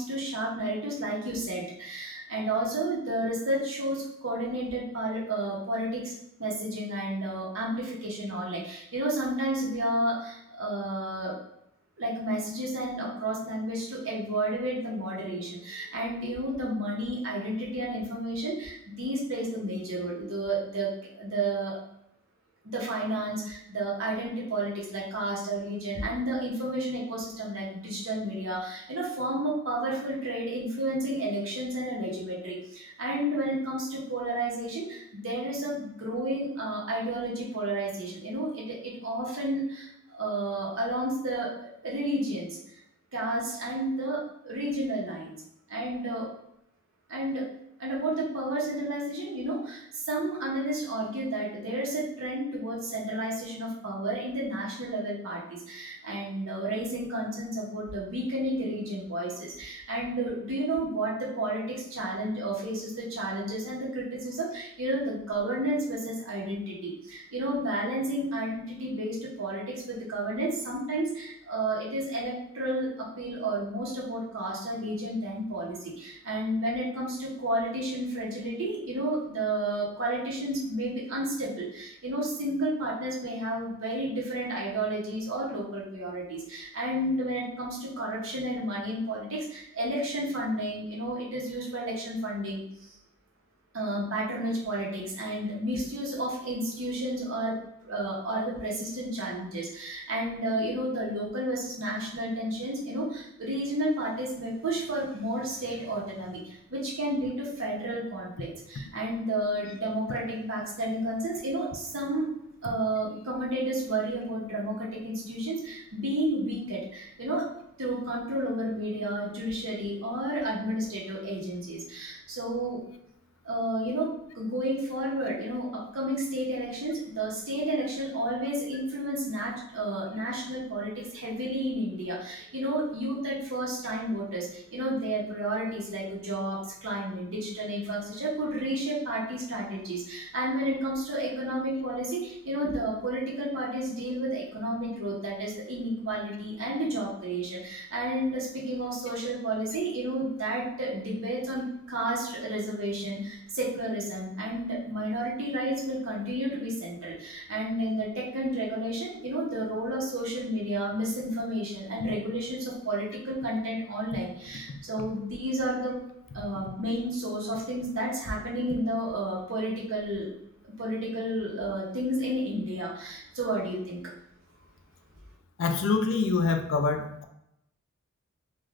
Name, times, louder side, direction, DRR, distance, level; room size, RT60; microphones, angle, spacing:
voice 1, 0.0-6.1 6.4-11.4 12.0-21.8 22.6-42.5 43.1-45.3 45.7-46.3 47.1-47.5 47.8-93.0 93.7-97.6 97.8-112.3 112.6-117.5 117.8-122.8 123.4-124.1 124.3-166.0 166.3-170.3 170.6-174.0, right 1 dB, 70° right, -3 dB, 0.8 m, -31 dB
voice 2, 175.6-177.2, left 4 dB, 65° left, 7 dB, 0.3 m, -26 dB
3.1 x 2.2 x 2.4 m, 0.77 s
head